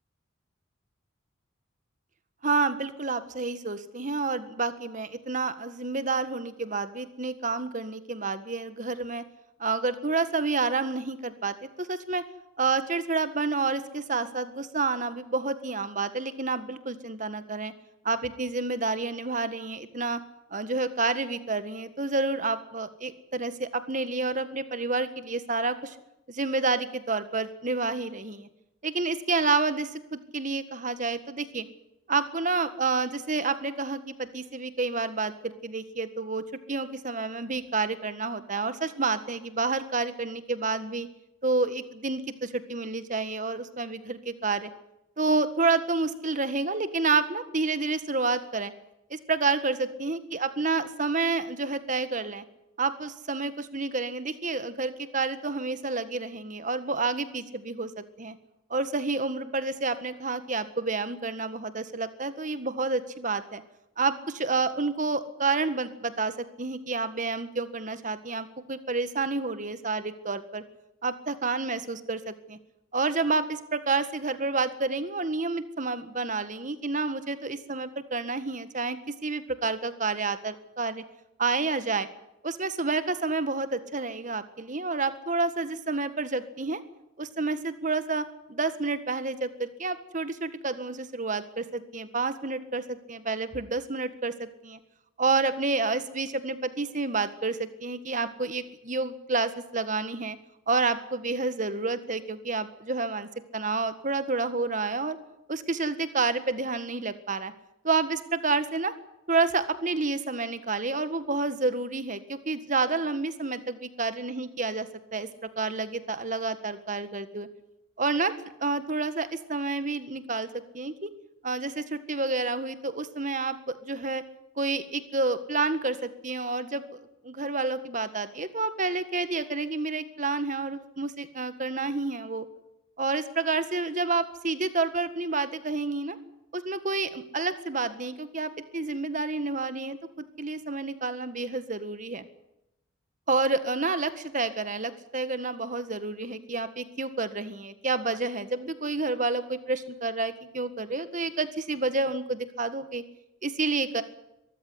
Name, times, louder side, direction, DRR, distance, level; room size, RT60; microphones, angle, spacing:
voice 1, 2.4-9.2 9.6-12.2 12.6-17.7 18.1-20.2 20.5-26.0 26.3-28.5 28.8-31.6 32.1-36.4 36.7-41.1 41.4-44.7 45.2-48.7 49.1-52.4 52.8-58.4 58.7-63.6 64.0-66.3 66.6-70.6 71.0-72.6 72.9-81.0 81.4-82.1 82.4-86.8 87.2-94.8 95.2-100.4 100.7-105.2 105.5-107.5 107.8-108.9 109.3-115.3 115.6-117.5 118.0-118.3 118.6-120.5 120.7-121.1 121.4-124.2 124.6-127.0 127.2-132.5 133.0-136.2 136.5-142.2 143.3-153.0 153.4-154.0, right 3 dB, 40° right, 12 dB, 1.7 m, -29 dB
23.5 x 14.5 x 9.7 m, 0.86 s
head